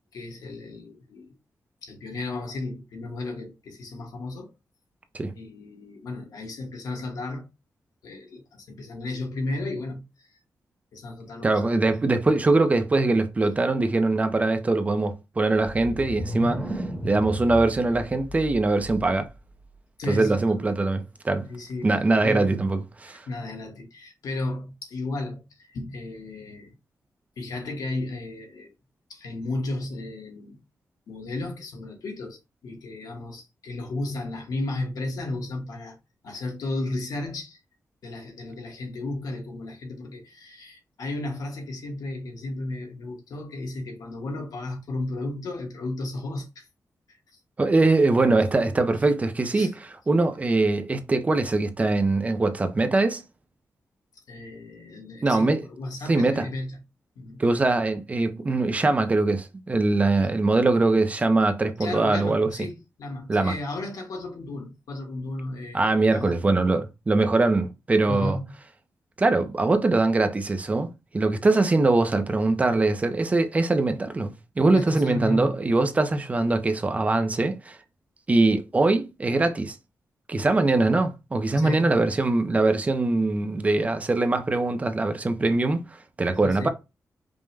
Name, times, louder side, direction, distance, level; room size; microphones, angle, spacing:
voice 1, 0.1-1.3 1.8-4.5 5.3-7.4 8.0-10.4 10.9-12.0 20.0-20.7 21.5-21.9 22.2-22.5 23.1-26.7 27.4-28.7 29.1-30.6 31.1-36.0 36.2-37.6 38.0-46.7 47.1-47.4 49.5-49.7 54.3-56.8 57.2-57.4 61.8-66.3 68.1-68.5 74.7-75.6 81.6-81.9 86.4-86.7, left 2 dB, 85° left, 1.2 m, -34 dB
voice 2, 11.4-16.6 17.0-19.3 20.1-21.5 21.8-23.2 47.6-49.7 50.1-53.2 55.2-55.6 56.1-56.4 57.4-62.5 63.3-63.5 65.7-68.4 69.2-70.9 71.1-77.8 78.3-79.8 80.3-85.8 86.2-86.7, right 2 dB, 25° right, 0.5 m, -22 dB
sound 1, 15.6-19.3, equal, ahead, 1.0 m, -34 dB
5.2 x 2.1 x 3.3 m
wide cardioid pair, 165°, 6 cm